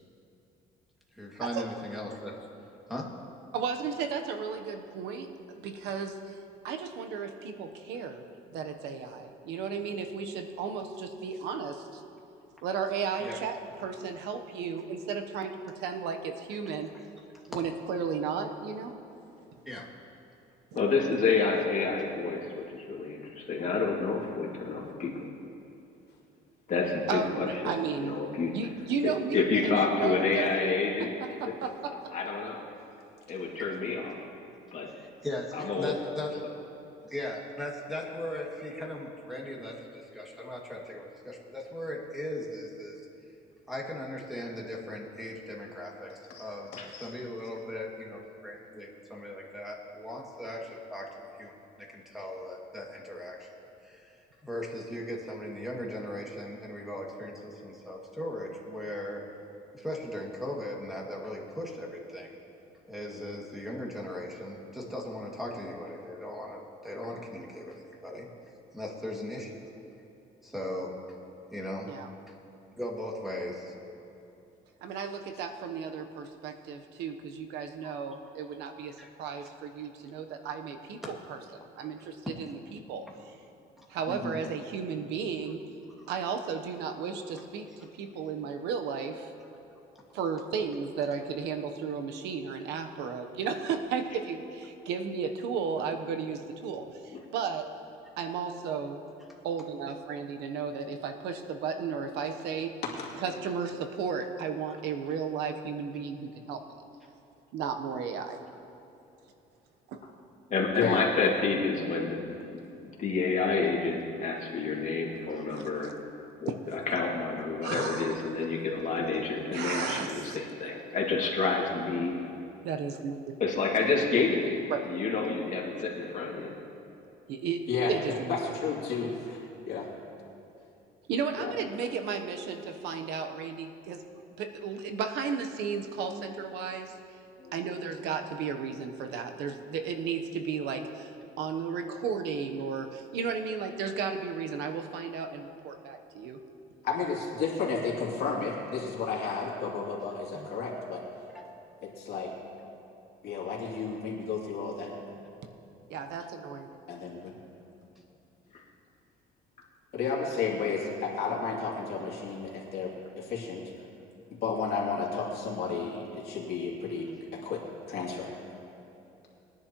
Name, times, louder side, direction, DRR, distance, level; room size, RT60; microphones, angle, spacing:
voice 1, 1.1-2.4 2.9-3.1 13.2-13.4 16.9-17.0 19.7-19.9 33.6-33.7 34.9-36.3 37.0-43.0 43.7-53.5 53.8-54.2 54.4-59.2 59.7-62.4 62.9-68.3 68.7-69.6 70.4-70.9 71.5-71.9 72.8-73.7 77.8-77.9 79.0-79.1 81.0-81.1 83.8-84.4 115.4-115.5 150.3-150.5 151.3-151.7, left 1 dB, ahead, -2 dB, 2.2 m, -38 dB
voice 2, 3.5-5.3 5.6-6.4 6.6-8.2 8.5-12.0 12.6-16.9 17.5-18.9 20.7-20.8 27.1-28.1 28.5-30.7 31.4-32.1 71.9-72.1 74.8-81.4 81.8-83.0 83.9-85.6 86.1-87.7 88.0-89.3 90.1-97.7 98.2-99.0 99.4-102.7 103.2-106.6 107.5-108.4 109.9-110.0 115.5-115.9 116.5-116.6 117.6-118.2 119.5-120.4 122.6-123.4 124.7-124.8 127.3-127.6 127.9-128.6 131.1-134.0 134.4-136.9 137.5-146.4 155.9-156.7, right 6 dB, 85° right, 6 dB, 1.0 m, -34 dB
voice 3, 20.7-25.1 26.7-28.5 29.3-31.1 32.1-32.6 33.3-34.2 34.7-34.9 35.5-36.0 46.7-46.9 110.5-112.6 113.0-115.9 116.2-122.2 123.4-126.5 137.4-137.5 158.5-158.6, left 4 dB, 45° left, -2 dB, 2.3 m, -29 dB
voice 4, 46.7-47.1 102.8-103.1 110.8-111.0 127.7-127.9 128.3-129.9 131.4-131.5 146.8-151.0 151.8-152.3 153.2-154.9 156.9-157.3 159.9-163.7 164.3-168.4, left 5 dB, 70° left, -3 dB, 2.7 m, -32 dB
21.5 x 10.5 x 3.0 m, 2.9 s
cardioid pair, 110°, 17 cm